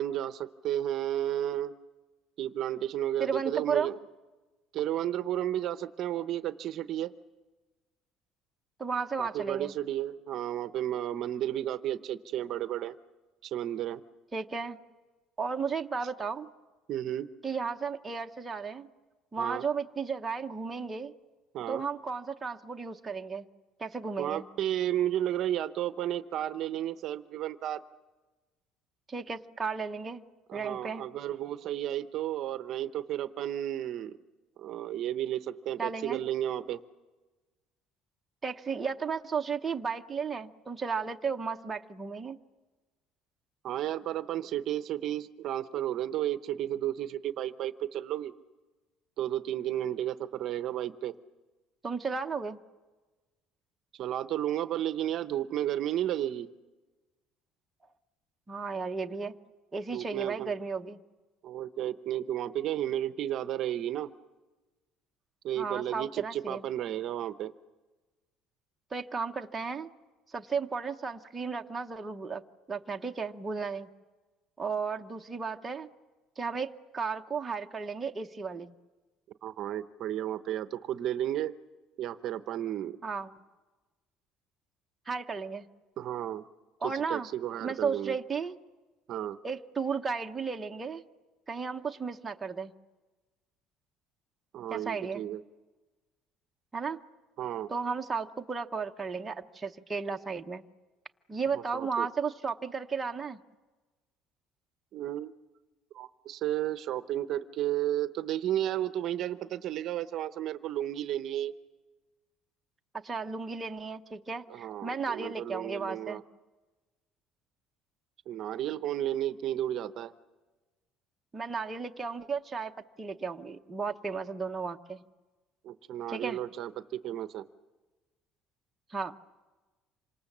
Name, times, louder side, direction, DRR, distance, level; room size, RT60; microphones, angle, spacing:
voice 1, 0.0-1.7 2.4-4.0 4.7-7.1 9.2-13.0 13.4-14.0 16.9-17.3 19.4-19.6 21.5-21.8 24.2-27.8 30.5-34.2 34.6-36.8 43.6-48.3 49.2-51.1 53.9-56.5 59.9-60.5 61.4-64.1 65.4-67.5 79.4-81.5 82.0-83.0 86.0-86.4 86.8-88.2 89.1-89.4 94.5-95.4 97.4-97.7 101.5-102.1 104.9-105.3 105.9-111.5 114.5-116.2 118.3-120.1 125.6-127.4, right 12 dB, 45° right, 12 dB, 0.8 m, -33 dB
voice 2, 3.2-4.0 8.8-9.7 14.3-14.8 15.4-16.5 17.4-18.9 19.3-21.1 21.7-23.5 23.8-24.4 29.1-30.2 30.5-31.0 35.8-36.2 38.4-42.4 51.8-52.6 58.5-59.3 59.7-61.0 65.6-66.6 68.9-69.9 70.3-72.4 72.7-73.9 74.6-75.9 76.4-78.7 83.0-83.3 85.1-85.6 86.8-87.3 87.6-88.6 89.4-91.0 91.5-92.7 94.7-95.2 96.7-97.0 97.7-100.6 101.3-103.4 112.9-116.2 121.3-125.0 126.1-126.4 128.9-129.2, right 5 dB, 10° right, 3 dB, 0.8 m, -34 dB
27.0 x 25.5 x 7.3 m, 1.2 s
cardioid pair, 180°, 0 cm